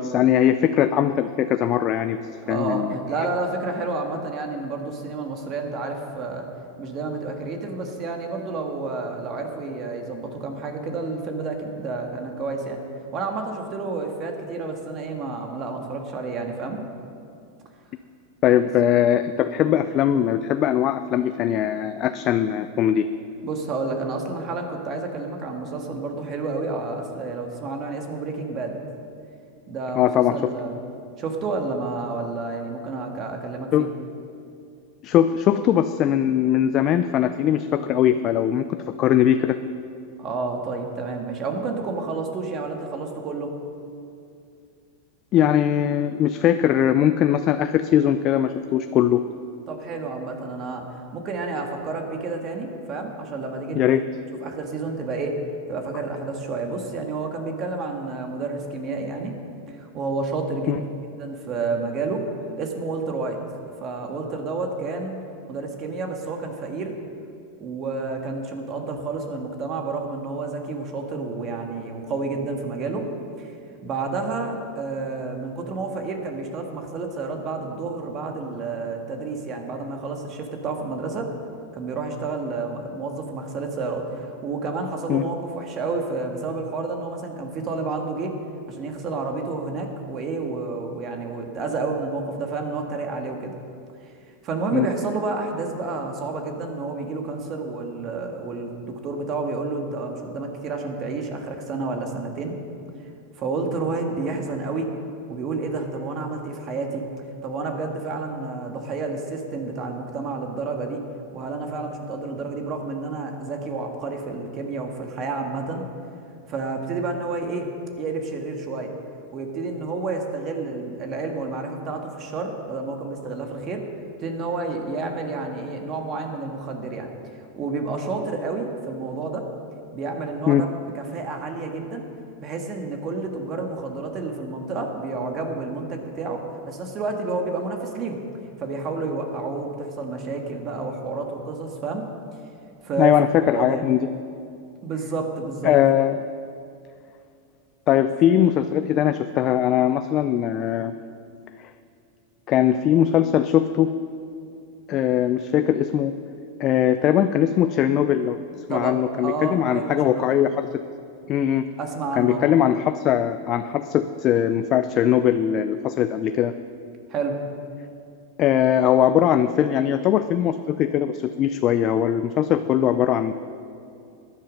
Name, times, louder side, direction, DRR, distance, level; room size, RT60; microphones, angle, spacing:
voice 1, 0.0-2.2 2.5-3.0 18.4-23.1 30.0-30.4 33.7-33.9 35.0-38.6 39.0-39.6 45.3-49.2 53.8-54.0 60.7-60.8 85.1-85.2 94.7-94.9 130.5-130.7 143.0-144.1 145.6-146.1 147.9-150.9 151.6-151.7 152.5-153.9 154.9-156.1 156.6-158.4 158.7-160.7 161.3-161.6 162.2-166.5 168.4-173.3, left 10 dB, 40° left, 10 dB, 0.5 m, -20 dB
voice 2, 2.4-6.4 6.8-12.8 13.1-16.8 23.4-28.8 29.7-30.8 31.2-33.9 40.2-43.5 49.7-50.9 51.1-53.8 54.4-55.4 55.7-59.4 59.7-60.9 61.2-62.3 62.6-63.4 63.8-65.2 65.5-67.0 67.6-73.1 73.4-73.5 73.8-81.3 81.8-88.4 88.7-93.5 94.4-102.6 103.4-104.9 105.3-107.0 107.4-111.0 111.3-115.9 116.5-117.7 118.0-119.0 119.3-123.9 124.2-127.1 127.6-129.5 129.9-130.7 130.9-132.1 132.4-138.2 138.6-142.1 142.8-143.2 143.5-143.8 144.8-145.7 158.7-160.3 161.8-162.4 167.1-167.4, right 3 dB, 35° right, 3 dB, 1.8 m, -30 dB
14.0 x 10.5 x 5.3 m, 2.4 s
hypercardioid pair, 115°, 0 cm